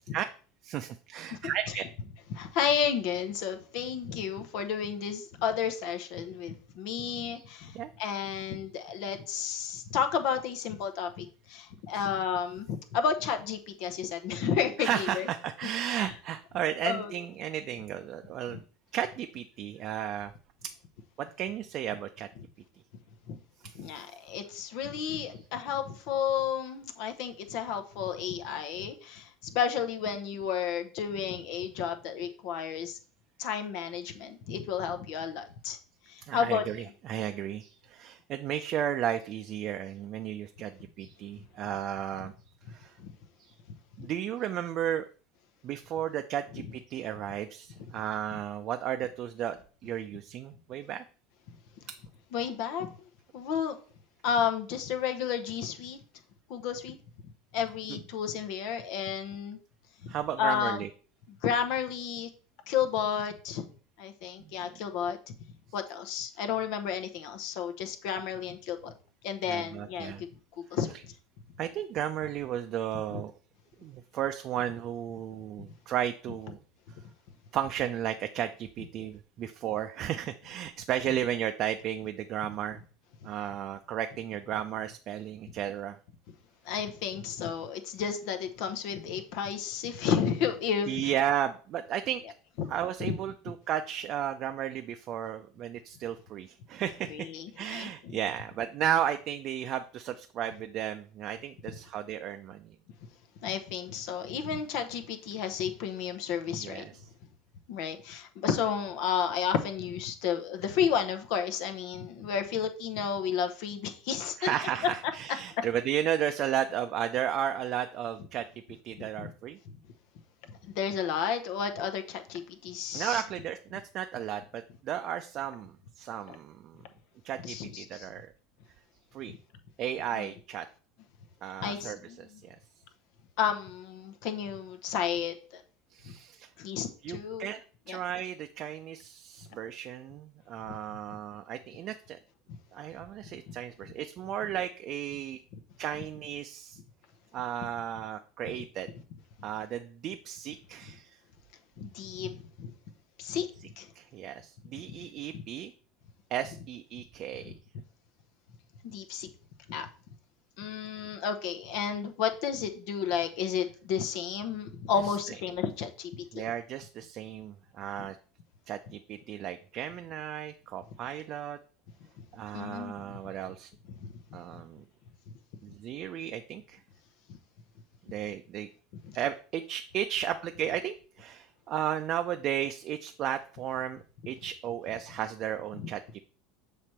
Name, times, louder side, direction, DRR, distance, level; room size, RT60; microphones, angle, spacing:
voice 1, 0.6-1.8 7.3-7.5 7.7-7.9 11.9-12.1 14.8-18.6 18.9-20.3 21.2-22.3 23.6-24.1 36.2-42.3 42.7-42.9 43.4-43.5 44.0-45.0 45.6-51.0 51.9-52.0 57.9-58.0 60.1-60.9 64.4-64.7 69.4-70.2 70.7-71.0 71.6-73.3 73.8-76.6 77.5-82.8 83.2-86.0 90.9-92.2 92.6-97.3 97.6-102.7 106.5-107.1 112.3-112.4 114.4-118.5 118.8-119.6 122.9-126.8 127.2-128.3 129.1-129.3 129.8-130.7 131.4-132.6 135.9-136.5 137.0-142.2 142.7-145.4 145.8-146.8 147.3-148.9 149.4-151.1 154.0-155.7 156.3-157.5 164.9-165.6 166.3-168.2 168.7-171.6 172.3-173.7 174.3-174.8 175.6-176.8 178.1-178.7 179.1-186.0, right 10 dB, 45° right, 6 dB, 0.5 m, -34 dB
voice 2, 2.3-15.3 16.0-16.1 16.8-17.1 18.5-18.6 23.3-23.4 23.7-33.0 33.4-35.8 36.1-36.7 43.0-43.1 46.5-46.7 52.3-52.9 53.3-53.8 54.2-56.0 56.5-57.0 57.2-59.6 60.0-60.8 61.4-62.3 62.7-63.6 64.0-65.4 65.7-68.9 69.2-70.3 70.7-71.1 73.1-73.2 75.6-75.7 86.6-91.0 92.6-92.7 93.0-93.1 97.1-98.2 103.4-106.9 107.7-114.4 115.6-115.7 119.0-119.3 120.5-123.2 126.3-126.4 127.4-128.1 129.3-129.4 130.1-130.3 131.6-132.4 133.4-135.6 136.0-136.1 136.6-137.5 137.9-138.0 143.5-143.6 148.5-148.6 151.8-152.7 153.2-153.5 153.8-153.9 157.4-157.5 158.8-159.3 159.7-159.9 160.6-166.4 172.5-172.9 174.0-174.1 174.5-174.6 179.0-179.1 185.7-185.9, left 7 dB, 60° left, 8 dB, 0.8 m, -32 dB
7.3 x 3.2 x 4.3 m, 0.40 s
figure-of-eight pair, 75°, 0 cm